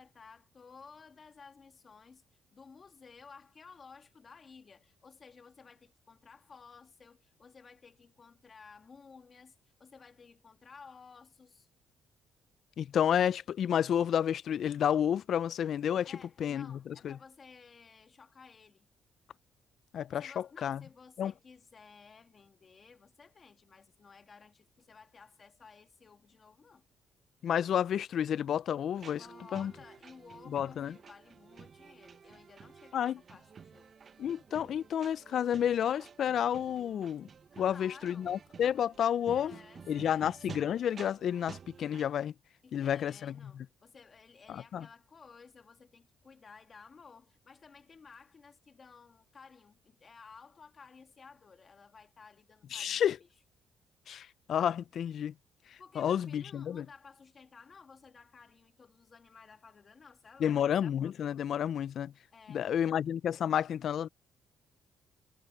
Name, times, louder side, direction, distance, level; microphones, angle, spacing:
voice 1, 0.0-11.7 16.0-18.9 20.2-26.8 29.2-34.0 37.5-38.3 39.3-40.2 42.6-53.3 55.8-60.9 62.3-63.0, left 5 dB, 40° left, 2.5 m, -55 dB
voice 2, 12.8-16.1 16.4-17.2 19.9-20.8 21.2-21.3 27.4-29.2 29.5-29.7 30.5-30.9 32.9-33.2 34.2-37.3 37.6-39.5 39.9-42.3 42.7-43.5 44.5-44.9 52.7-53.2 54.1-55.3 56.0-56.9 60.4-62.1 62.5-64.1, left 9 dB, 65° left, 0.4 m, -30 dB
sound 1, 29.0-42.1, right 6 dB, 45° right, 0.9 m, -52 dB
cardioid pair, 90°, 0 cm